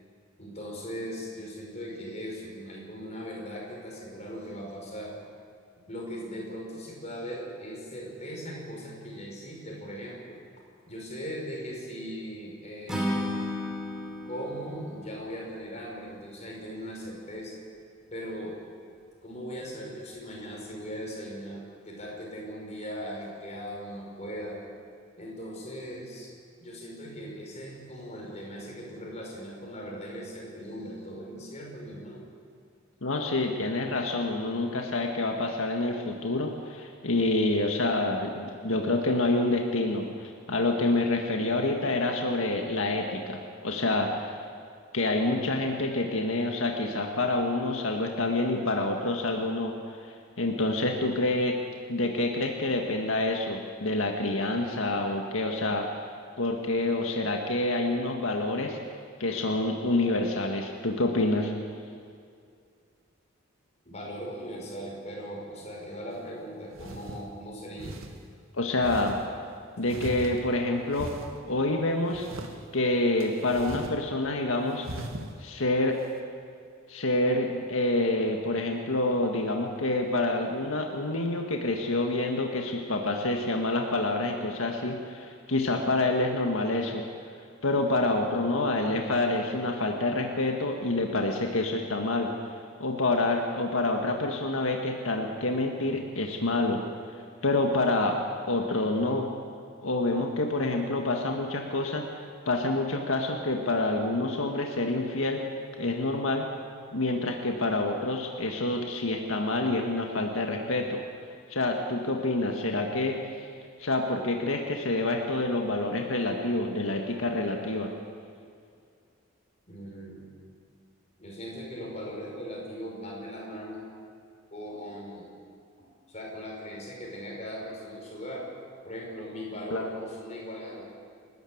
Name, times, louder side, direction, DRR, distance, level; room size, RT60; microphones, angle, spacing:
voice 1, 0.4-5.1 5.8-10.4 10.9-13.3 14.3-17.6 18.1-18.5 19.2-24.6 25.2-26.3 26.6-32.2 63.8-68.0 119.7-120.2 121.2-123.8 124.5-125.3 125.8-128.4 128.8-130.9, equal, 35° left, -2 dB, 5.7 m, -39 dB
Acoustic guitar / Strum, 12.9-16.1, left 1 dB, 5° right, 3.5 m, -34 dB
voice 2, 33.0-44.4 44.9-49.7 50.4-51.6 51.9-56.0 56.4-58.8 59.2-61.5 68.5-69.2 69.8-71.1 71.5-72.3 72.7-74.9 75.4-76.0 76.9-87.0 87.6-92.3 92.8-96.8 97.4-98.2 98.5-99.3 99.8-105.4 105.8-106.5 106.9-111.0 111.5-113.5 113.8-117.9 129.7-129.9, left 2 dB, 85° left, 2 dB, 1.7 m, -27 dB
sound 1, 66.1-66.2 66.7-67.2 67.8-68.1 68.8-69.2 69.8-70.6 70.9-71.4 72.1-72.5 73.2-74.0 74.2-74.3 74.8-75.3, right 1 dB, 90° right, 2.0 m, -39 dB
29.0 x 13.0 x 8.0 m, 2.3 s
head